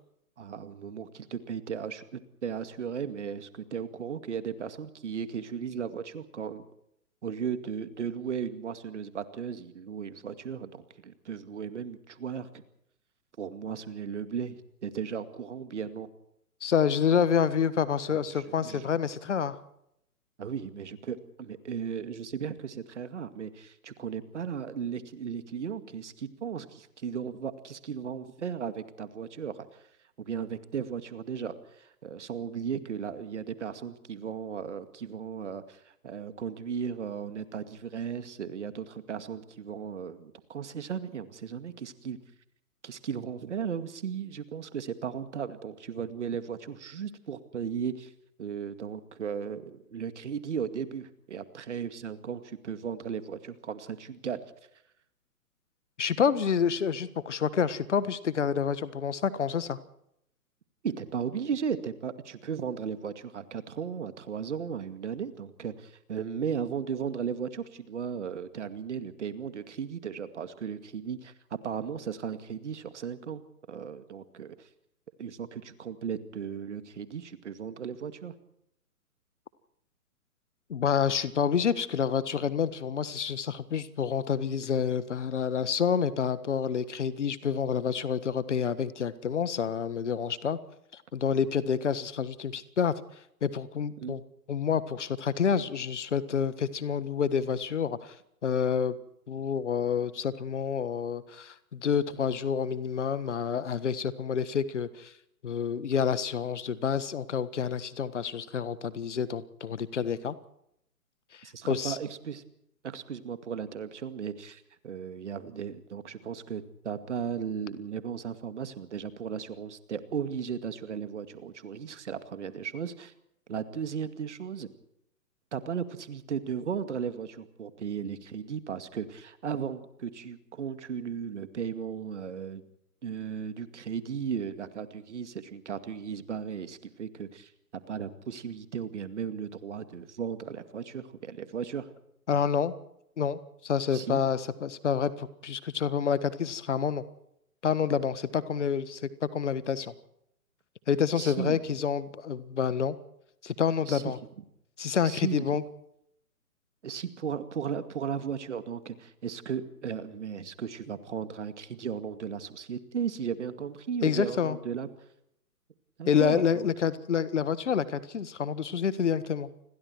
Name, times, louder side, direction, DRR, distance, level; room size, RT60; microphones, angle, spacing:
voice 1, 0.4-6.7 7.2-12.6 13.4-16.1 18.1-18.9 20.4-29.8 30.2-42.2 42.8-48.1 48.4-54.5 60.8-73.4 73.7-74.7 75.2-78.3 94.0-94.2 111.4-112.4 112.8-123.1 123.5-124.7 125.5-132.7 133.0-137.5 137.9-141.9 143.9-144.2 151.2-151.6 153.9-154.1 155.0-155.5 156.8-164.9 166.0-166.7, right 7 dB, 50° right, 10 dB, 2.3 m, -36 dB
voice 2, 16.6-19.6 56.0-59.8 80.7-90.6 90.9-92.9 93.4-94.2 94.5-98.1 98.4-99.0 99.3-105.1 105.4-110.3 111.3-112.0 142.3-142.7 143.2-147.0 147.6-149.9 150.9-153.0 153.4-154.2 154.8-155.6 164.0-164.6 166.1-169.5, left 7 dB, 50° left, 16 dB, 1.5 m, -28 dB
29.0 x 22.0 x 4.6 m, 0.77 s
figure-of-eight pair, 130°, 45 cm